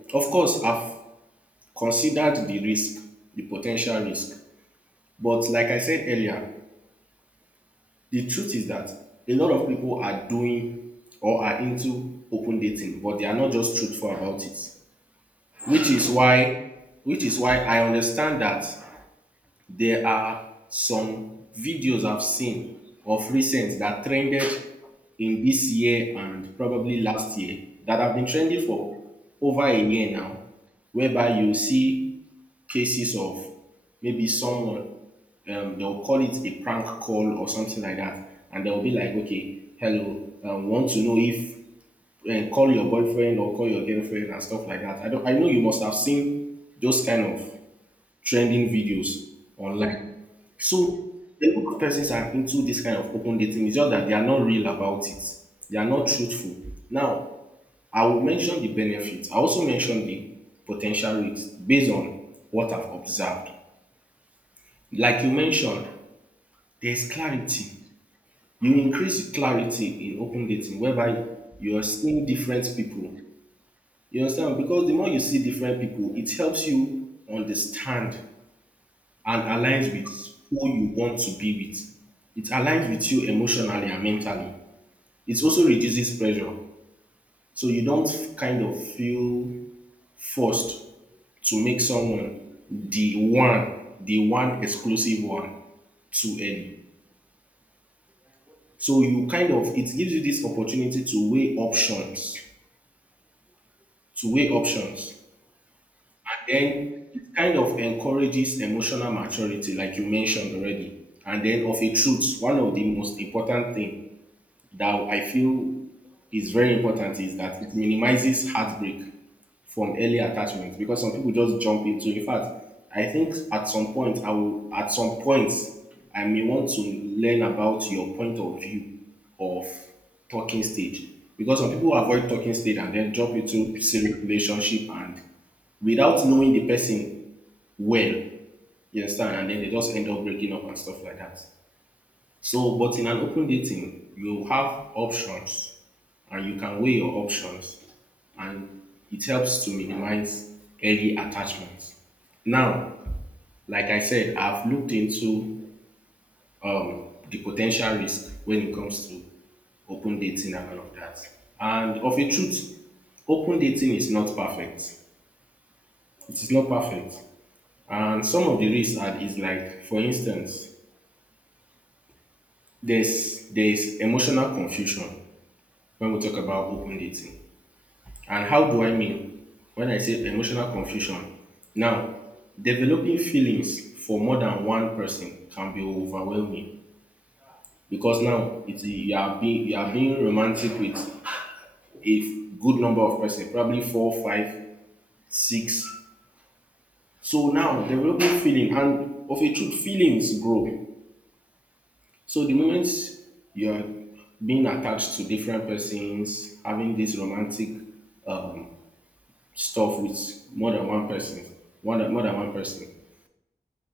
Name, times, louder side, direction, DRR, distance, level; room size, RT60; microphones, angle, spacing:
voice 1, 0.1-0.9 1.8-2.9 3.3-4.3 5.2-6.5 8.1-8.9 9.3-10.8 11.2-14.7 15.6-16.6 17.0-19.0 19.7-20.4 20.7-21.3 21.6-22.7 23.1-24.6 25.2-28.9 29.4-30.4 30.9-32.1 32.7-33.5 34.0-34.9 35.5-38.2 38.5-39.5 39.8-41.5 42.2-46.4 46.8-47.5 48.2-49.2 49.6-50.0 50.6-50.9 51.4-55.4 55.7-56.6 56.9-57.2 57.9-60.3 60.7-62.1 62.5-63.5 64.9-66.0 66.8-67.7 68.6-71.3 71.6-73.2 74.1-77.0 77.3-78.2 79.2-81.8 82.4-84.5 85.3-86.6 87.6-89.6 90.2-90.8 91.4-93.7 94.0-95.5 96.1-96.7 98.8-102.4 104.2-105.1 106.3-106.8 107.3-110.9 111.2-114.0 114.7-115.8 116.3-119.1 119.8-122.5 122.9-125.7 126.1-128.8 129.4-129.8 130.3-131.1 131.4-135.2 135.8-137.1 137.8-138.2 138.9-141.5 142.4-145.7 146.3-147.8 148.4-148.7 149.1-150.4 150.8-151.9 152.5-153.2 153.7-155.5 156.6-159.3 159.9-161.3 161.6-162.7 163.3-164.9 166.3-167.2 167.9-170.7 172.8-175.2 176.0-177.3 178.3-179.2 179.8-181.3 181.8-182.1 182.6-186.7 187.9-191.7 191.9-192.3 192.6-194.6 195.3-196.0 197.2-200.8 202.3-203.1 203.5-203.9 204.4-207.8 208.3-208.7 209.6-211.5 211.8-212.9, right 1 dB, 10° right, 4 dB, 0.3 m, -25 dB
3.6 x 2.9 x 2.8 m, 0.92 s
wide cardioid pair, 50°, 17 cm